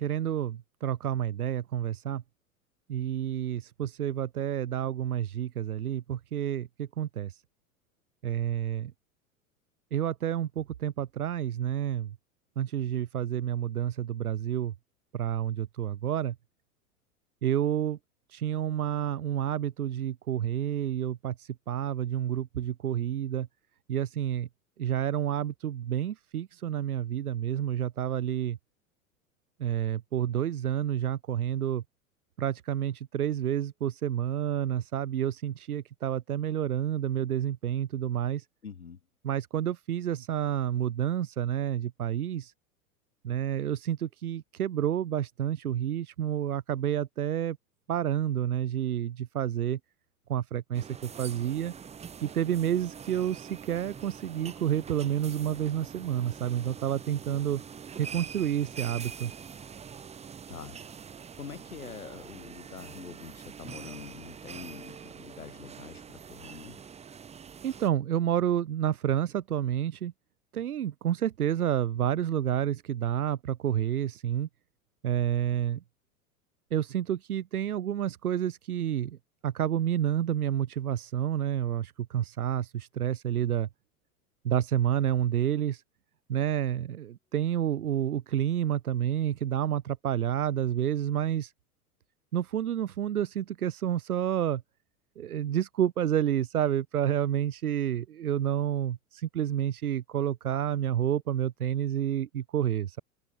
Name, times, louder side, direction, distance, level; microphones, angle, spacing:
voice 1, 0.0-2.2 2.9-7.4 8.2-8.9 9.9-12.1 12.6-14.7 15.1-16.3 17.4-18.0 18.3-23.5 23.9-24.5 24.8-28.6 29.6-31.8 32.4-38.5 39.2-42.5 43.2-47.6 47.9-49.8 50.3-51.7 52.2-57.6 58.0-59.3 67.6-70.1 70.5-74.5 75.0-75.8 76.7-79.2 79.4-83.7 84.4-85.8 86.3-91.5 92.3-94.6 95.2-103.0, right 10 dB, 80° right, 0.7 m, -29 dB
voice 2, 38.6-39.0 60.5-66.8, left 6 dB, 80° left, 6.3 m, -45 dB
sound 1, 50.7-67.9, right 7 dB, 15° right, 1.0 m, -45 dB
figure-of-eight pair, 90°, 43 cm